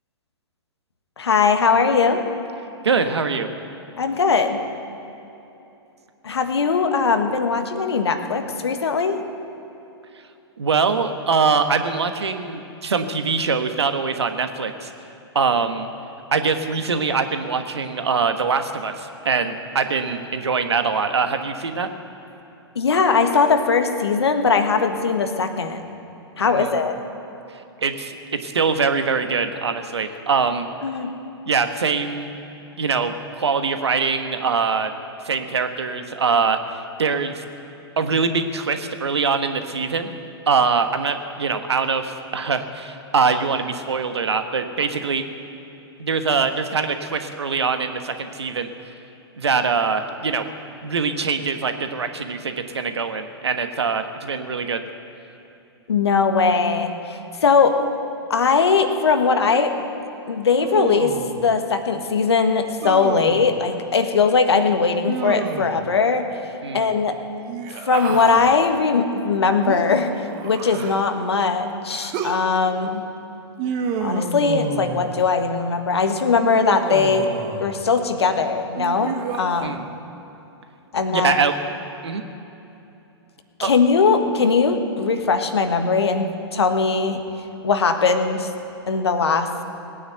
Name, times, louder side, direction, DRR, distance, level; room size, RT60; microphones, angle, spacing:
voice 1, 1.2-2.2 4.0-4.6 6.2-9.2 22.7-25.8 26.4-26.9 30.8-31.1 55.9-57.8 58.3-59.7 60.3-61.1 61.4-66.3 66.7-67.2 67.9-70.1 70.4-73.0 74.0-77.3 77.6-79.8 80.9-81.4 83.6-87.2 87.6-88.5 88.9-89.5, left 5 dB, 70° left, 7 dB, 1.5 m, -20 dB
voice 2, 2.8-3.5 10.6-14.9 15.3-15.9 16.3-21.9 26.4-26.8 27.8-30.7 31.5-32.3 32.8-34.9 35.2-37.4 38.0-40.1 40.5-45.2 46.0-48.7 49.4-50.5 50.8-54.8 66.6-66.9 79.6-79.8 81.1-81.5 82.0-82.2 83.6-83.7, right 5 dB, 75° right, 8 dB, 1.3 m, -23 dB
Human voice, 60.6-61.4 62.8-63.5 65.1-65.8 67.4-68.6 69.7-71.2 71.9-72.4 73.6-75.1 76.6-77.8 78.8-79.6, right 6 dB, 35° right, 1.6 m, -29 dB
19.0 x 9.6 x 7.9 m, 2.9 s
figure-of-eight pair, 110°, 14 cm